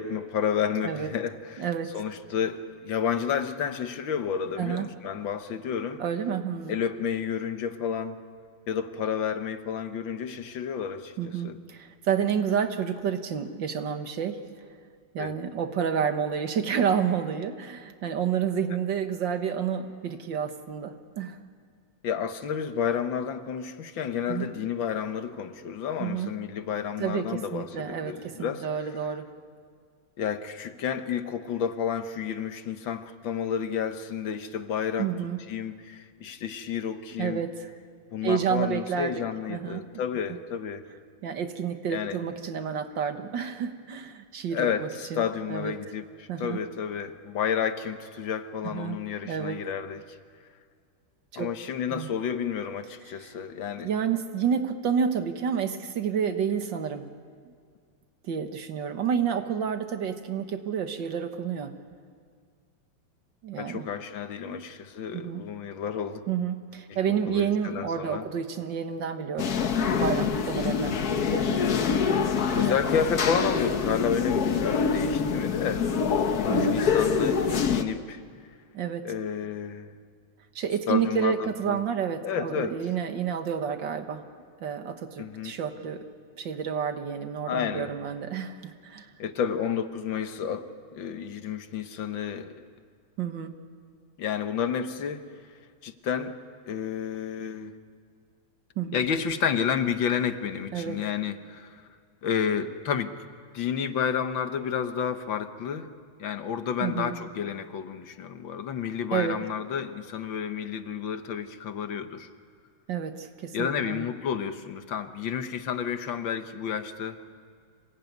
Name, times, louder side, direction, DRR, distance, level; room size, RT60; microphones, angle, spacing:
voice 1, 0.0-1.7 1.9-6.0 6.7-8.2 8.7-11.6 15.2-15.3 22.0-28.7 30.2-35.1 35.5-37.4 38.1-40.9 41.9-42.2 44.5-50.0 51.4-53.9 63.6-66.2 67.3-68.3 70.6-70.8 72.6-75.9 76.3-78.2 79.1-79.9 80.9-81.8 82.2-82.8 85.2-85.5 87.5-87.9 89.2-90.7 90.9-92.5 94.2-95.2 95.8-96.4 96.6-97.7 98.9-101.8 102.2-103.1 103.5-105.9 106.2-112.3 113.5-117.2, left 7 dB, 75° left, 9 dB, 1.9 m, -30 dB
voice 2, 1.6-1.9 4.6-4.9 6.0-6.7 11.2-14.4 15.1-21.4 24.3-24.5 26.0-26.3 27.0-29.3 35.0-35.4 37.2-37.5 38.2-39.1 39.5-39.8 41.2-45.7 46.3-46.6 48.6-49.0 49.2-49.6 51.3-51.5 51.9-52.1 53.1-53.3 53.8-57.1 57.5-57.6 58.3-61.7 63.4-63.9 64.4-64.6 65.1-65.4 66.3-69.6 69.9-72.1 72.5-72.8 76.5-76.8 78.7-79.0 80.6-84.2 84.6-86.0 86.4-89.1 93.2-93.5 98.8-99.0 100.7-101.0 106.8-107.1 109.1-109.4 112.9-114.1, right 7 dB, 65° right, 8 dB, 2.0 m, -30 dB
University Hallway People, 69.4-77.8, left 6 dB, 55° left, 1.6 m, -25 dB
26.5 x 19.5 x 9.4 m, 2.1 s
omnidirectional pair, 2.1 m